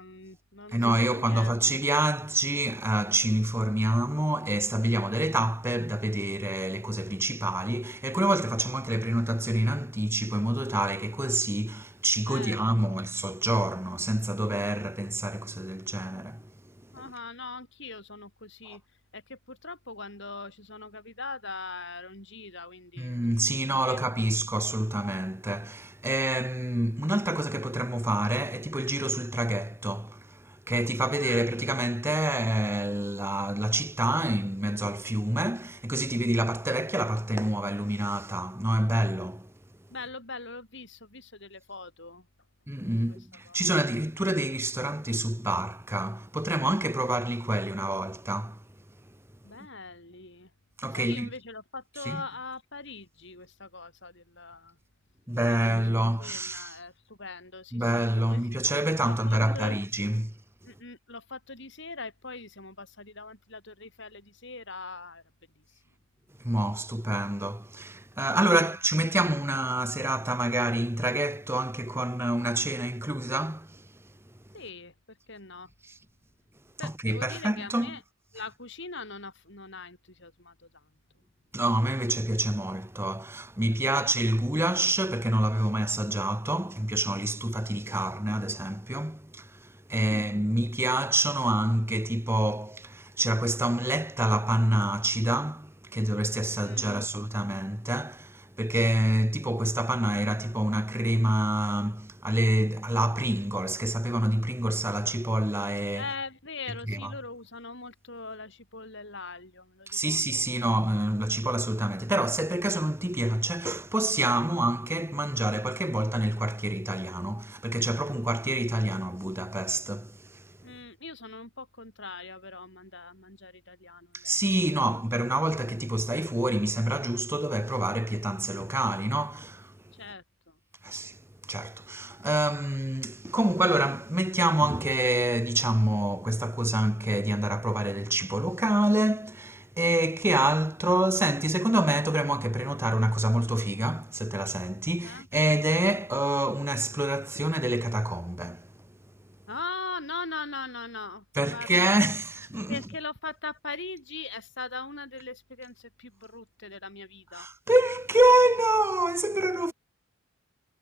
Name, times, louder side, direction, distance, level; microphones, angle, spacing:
voice 1, 0.0-1.5 12.3-13.0 16.9-18.8 19.1-23.2 23.7-24.3 31.2-31.5 39.9-42.3 43.1-43.2 43.4-43.6 49.4-50.5 51.0-54.8 55.5-58.4 59.0-59.8 60.6-65.2 65.6-65.7 68.4-68.6 74.5-75.7 76.8-78.0 78.3-80.8 83.9-84.1 89.9-90.2 96.6-97.1 105.9-110.5 120.6-124.4 124.8-124.9 129.9-130.6 145.0-145.3 149.5-151.9 152.7-157.5, left 4 dB, 60° left, 7.9 m, -41 dB
voice 2, 0.7-16.5 23.0-39.5 42.7-48.6 50.8-51.3 52.0-52.2 55.3-56.8 57.7-60.3 66.4-73.9 75.8-76.0 76.8-78.0 81.5-106.0 106.9-107.1 109.9-120.5 124.1-129.7 130.8-148.7 151.3-152.8 157.3-159.7, right 1 dB, 10° right, 2.5 m, -27 dB
head